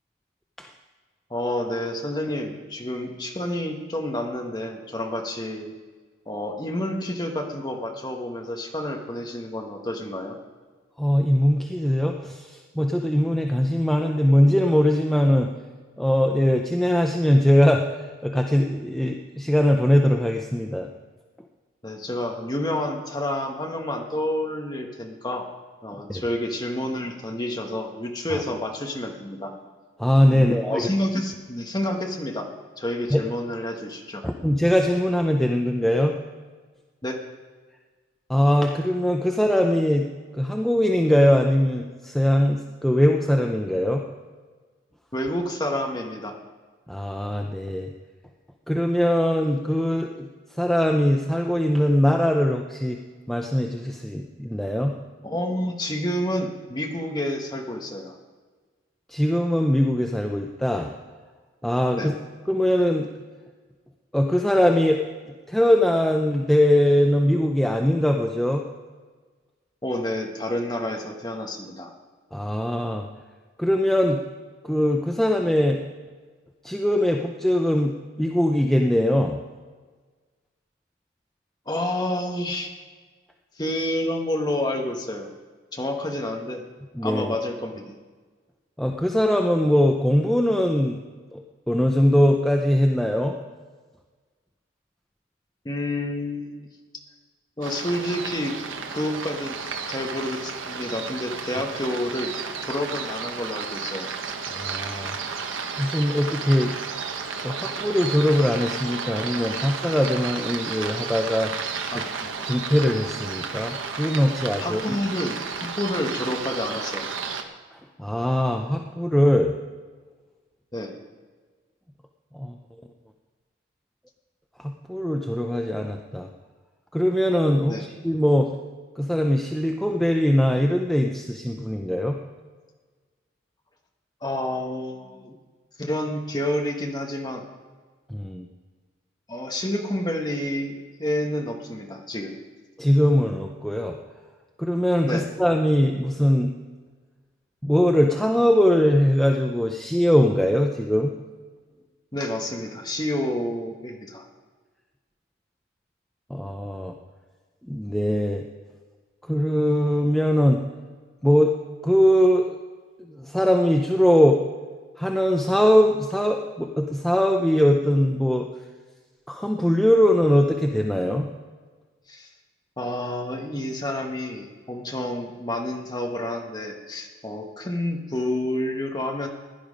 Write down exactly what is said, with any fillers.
어, 네, 선생님, 지금 시간이 좀 남는데 저랑 같이 어, 인문 퀴즈 같은 거 맞춰보면서 시간을 보내시는 건 어떠신가요? 어, 인문 퀴즈요? 뭐 저도 인문에 관심이 많은데 뭔지는 모르지만은 어, 예, 진행하시면 제가 같이 이, 시간을 보내도록 하겠습니다. 네, 제가 유명한 사람 한 명만 떠올릴 테니까 어, 네. 저에게 질문을 던지셔서 유추해서 맞추시면 됩니다. 아, 네네. 어, 알겠습니다. 생각했, 네, 생각했습니다. 저에게 네. 질문을 해주시죠. 그럼 제가 질문하면 되는 건가요? 네, 아, 그러면 그 사람이 그 한국인인가요? 아니면 서양 그 외국 사람인가요? 외국 사람입니다. 아, 네. 그러면 그 사람이 살고 있는 나라를 혹시 말씀해 주실 수 있나요? 어, 지금은 미국에 살고 있어요. 지금은 미국에 살고 있다. 아, 그, 네. 그러면은 어, 그 사람이 태어난 데는 미국이 아닌가 보죠? 어, 네, 다른 나라에서 태어났습니다. 아, 그러면 그, 그 사람의 지금의 국적은 미국이겠네요. 아, 그런 걸로 알고 있어요. 정확하진 않은데 아마 네. 맞을 겁니다. 어, 그 사람은 뭐 공부는 어느 정도까지 했나요? 음, 어, 솔직히 그것까지 잘 모르겠습니다. 근데 대학교를 졸업은 안 한 걸로 알고 있어요. 아, 무슨 어떻게 뭐 학부를 졸업을 안 했습니까? 아니면 박사과정을 하다가 아, 중퇴를 했습니까? 그건 혹시 아세요? 학부를, 학부를 졸업하지 않았어요. 아, 학부를 네, 어, 학부를 졸업하지 않았다. 그러면은 혹시 네. 뭐 그 사람이 실리콘밸리나 이런 데 있으신 분인가요? 어, 그런 계열이긴 하지만 음, 어, 실리콘밸리에는 없습니다, 지금. 지금은 없고요. 그러면 그 네. 사람이 무슨 뭐를 창업을 해가지고 씨이오인가요, 지금? 네, 맞습니다. 씨이오입니다. 어, 네. 그러면은 뭐 그 사람이 주로 하는 사업 사업 뭐 어떤 사업이 어떤 뭐 큰 분류로는 어떻게 되나요? 아, 이 사람이 엄청 많은 사업을 하는데, 어, 큰 분류로 하면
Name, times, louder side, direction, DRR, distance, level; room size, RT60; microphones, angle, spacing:
voice 1, 1.3-5.7 6.3-10.4 21.8-25.5 25.8-29.5 30.3-32.5 32.8-34.2 37.0-37.2 45.1-46.4 55.2-58.2 61.9-62.1 69.8-71.9 81.7-82.8 83.6-85.3 85.7-86.6 87.0-87.9 95.6-96.7 97.6-98.6 98.9-99.6 99.9-104.1 111.9-112.0 114.6-117.1 120.7-120.9 127.7-127.9 134.2-135.3 135.8-137.4 139.3-142.3 145.1-145.3 152.1-154.3 172.1-172.3 172.8-179.3, left 1 dB, 20° left, 2 dB, 1.3 m, -29 dB
voice 2, 11.0-15.5 16.0-20.9 26.1-26.2 28.3-28.4 30.0-30.8 33.1-33.3 34.2-36.1 38.3-40.1 40.4-44.0 46.9-47.9 48.7-50.3 50.6-53.0 53.3-54.9 59.1-60.9 61.6-62.1 62.5-63.1 64.1-65.1 65.5-68.6 72.3-73.1 73.6-74.2 74.6-75.8 76.6-79.4 87.0-87.3 88.8-91.0 91.3-93.4 104.5-105.1 105.8-106.7 107.4-111.5 112.5-114.8 117.7-119.5 122.3-122.5 124.6-126.3 126.9-127.8 128.0-128.5 129.0-132.2 138.1-138.5 142.8-144.0 144.6-146.5 147.6-151.1 156.3-156.9 157.7-158.5 159.3-160.6 161.2-161.5 161.8-162.6 163.2-164.4 165.0-168.5 169.3-171.3, equal, ahead, 2 dB, 0.5 m, -21 dB
sound 1, 97.6-117.4, right 5 dB, 80° right, 1.1 m, -32 dB
16.0 x 10.5 x 5.2 m, 1.4 s
head